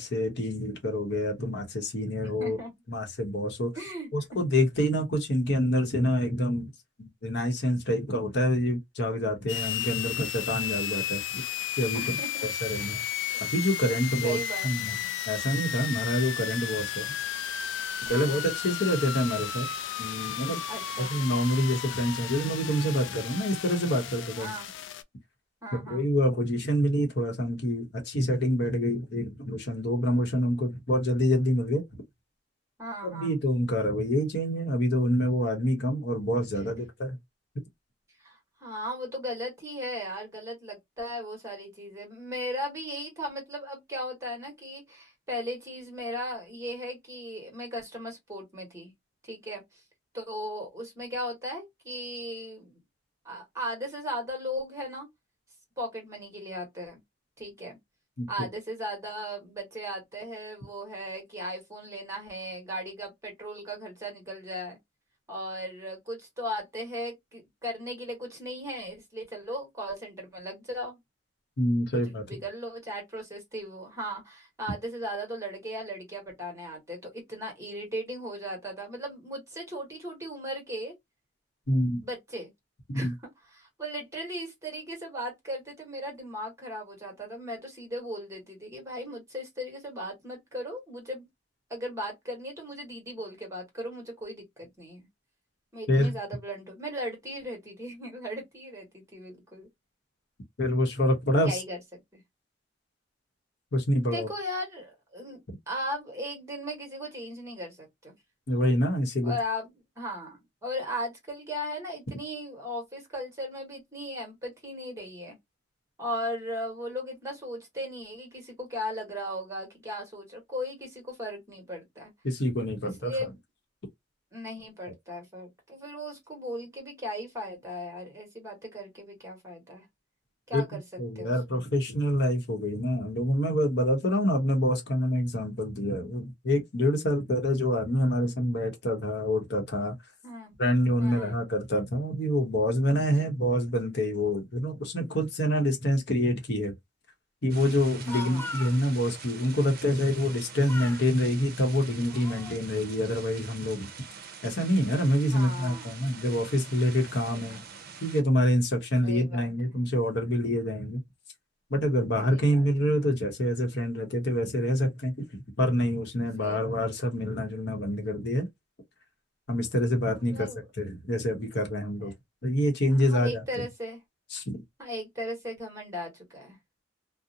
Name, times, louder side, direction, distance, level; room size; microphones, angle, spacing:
voice 1, 0.0-2.6 2.9-3.7 4.1-6.7 7.0-11.4 11.8-12.0 12.6-13.0 13.4-15.0 15.3-17.1 18.1-19.7 20.0-20.6 21.0-24.5 25.9-31.8 33.0-37.2 58.2-58.3 71.6-72.4 81.7-82.0 82.9-83.1 95.9-96.1 100.6-101.6 103.7-104.3 108.5-109.3 122.2-123.1 130.5-130.6 131.0-139.9 140.6-146.7 147.4-153.9 154.4-157.6 158.0-161.0 161.7-165.1 165.6-168.5 169.5-170.5 170.8-172.1 172.4-173.6 174.3-174.6, equal, 65° left, 0.8 m, -27 dB
voice 2, 2.2-2.7 3.7-4.1 11.9-12.5 12.8-12.9 14.2-15.1 18.1-18.4 20.7-21.2 24.3-24.7 25.6-26.0 32.8-33.4 36.6-36.7 38.2-48.9 49.2-49.8 50.1-52.8 53.2-55.1 55.8-57.0 57.4-57.8 58.3-64.8 65.3-71.0 71.9-80.9 82.0-82.5 82.9-83.1 83.5-91.3 91.7-95.1 95.7-99.7 101.4-102.2 104.1-108.1 109.2-115.4 116.0-122.1 122.8-123.3 124.3-129.8 130.5-130.8 131.1-131.6 140.2-140.6 141.0-141.4 143.0-143.3 148.1-148.5 155.2-155.9 157.2-157.7 159.0-159.7 162.2-162.9 166.4-166.8 170.3-170.6 172.9-174.0 174.8-176.6, equal, 15° right, 1.2 m, -37 dB
sound 1, 9.5-25.0, left 10 dB, 90° left, 0.3 m, -33 dB
sound 2, 147.5-158.2, right 6 dB, 55° right, 0.5 m, -45 dB
Speech, 148.0-148.8 150.2-150.4 150.7-151.1 151.8-152.6, left 3 dB, 10° left, 0.3 m, -40 dB
2.5 x 2.0 x 2.7 m
head